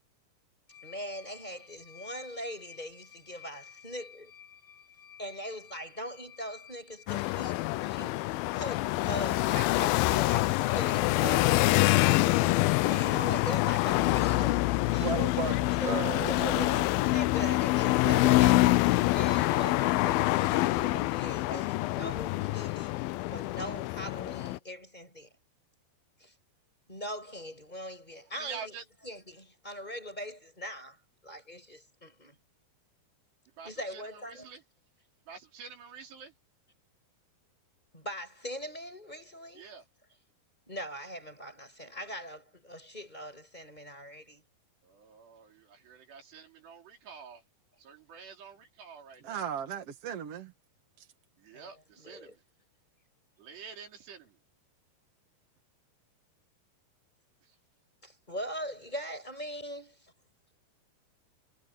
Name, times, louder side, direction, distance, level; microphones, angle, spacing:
sound 1, 0.7-7.1, left 8 dB, 60° left, 8.1 m, -53 dB
voice 1, 0.8-4.3 5.2-8.2 8.5-12.3 12.9-23.0 23.3-25.3 26.2-26.3 26.9-28.6 29.0-32.4 33.6-34.5 37.9-39.6 40.7-44.4 51.5-52.4 58.0-59.9, equal, 10° left, 7.5 m, -41 dB
sound 2, 7.1-24.6, left 19 dB, 85° left, 2.1 m, -26 dB
voice 2, 15.0-15.6 15.8-16.8 18.0-18.1 49.2-50.5 51.0-51.1, right 9 dB, 60° right, 1.6 m, -36 dB
voice 3, 28.3-28.9 33.6-34.6 35.3-36.3 39.5-39.9 42.0-42.1 44.8-47.4 47.8-49.5 51.4-52.4 53.4-54.4 57.4-57.6, right 6 dB, 80° right, 6.2 m, -47 dB
omnidirectional pair, 4.8 m